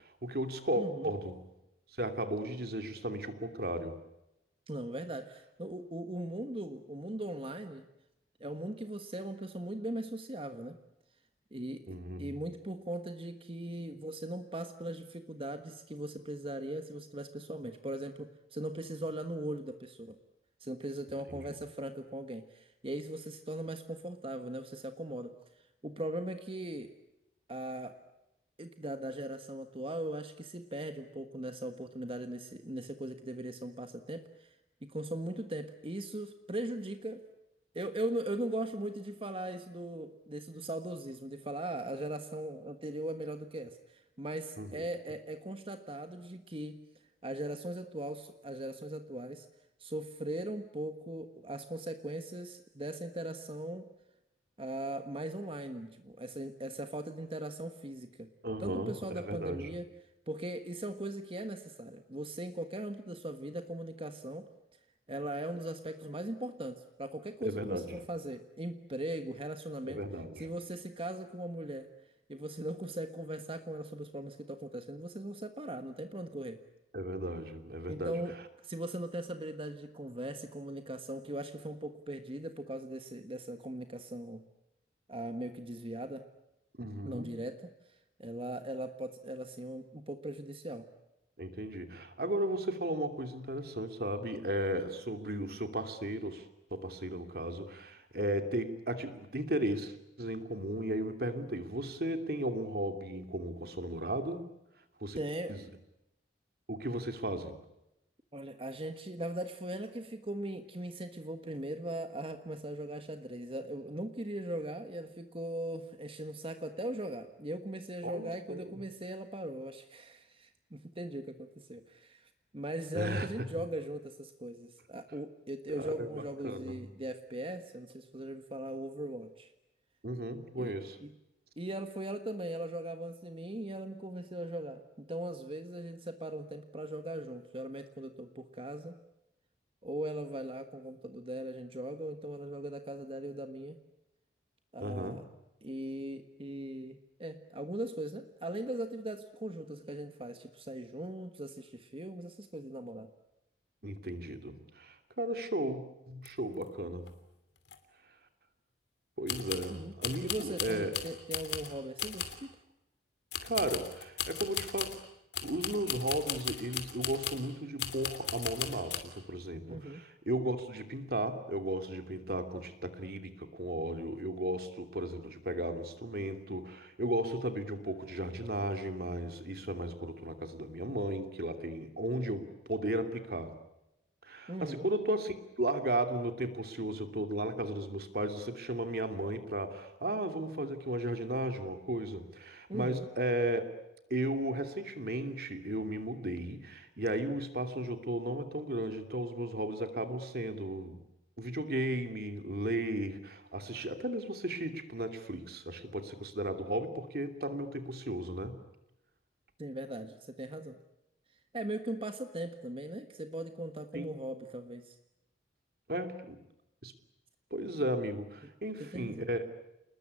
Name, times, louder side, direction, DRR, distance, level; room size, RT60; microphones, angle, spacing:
voice 1, 0.2-1.4 2.0-4.0 11.9-12.2 21.3-21.4 44.6-44.9 58.4-59.6 67.4-68.0 69.9-70.5 76.9-78.2 86.8-87.3 91.4-96.4 96.7-104.4 105.0-105.2 105.5-105.6 106.7-107.6 118.0-118.6 122.9-123.3 125.7-126.8 130.0-131.0 144.8-145.2 153.8-155.8 156.1-157.0 159.2-160.9 163.4-164.9 165.4-183.5 184.2-193.6 194.1-201.0 201.4-208.6 213.9-214.1 215.9-216.4 216.8-216.9 217.5-219.4, right 1 dB, 60° right, 8 dB, 3.0 m, -35 dB
voice 2, 0.8-1.1 4.7-7.8 8.4-10.8 11.5-20.2 20.6-25.3 25.8-26.9 27.5-28.0 28.6-34.5 34.8-37.3 37.7-46.8 47.2-49.5 49.8-53.9 54.6-58.3 58.6-59.9 60.3-64.5 65.1-70.0 70.4-71.9 72.3-76.6 77.9-84.4 85.1-86.3 87.0-87.7 88.2-90.9 105.1-105.6 108.3-129.5 130.6-130.7 131.0-131.1 131.6-139.0 139.8-143.8 144.7-145.2 145.6-153.1 159.6-159.9 160.2-162.5 169.6-170.0 184.5-184.9 192.7-193.1 209.6-210.8 211.5-215.0 218.4-218.5 218.8-219.3, right 1 dB, 30° right, 8 dB, 1.4 m, -39 dB
sound 1, 156.2-156.3 156.5-156.6 157.1-157.2 157.7-157.8 159.3-159.7 160.0-161.7 162.0-162.4 163.3-165.0 165.3-167.5 167.8-169.0, left 9 dB, 75° left, 3.0 m, -37 dB
29.0 x 20.5 x 9.9 m, 0.88 s
head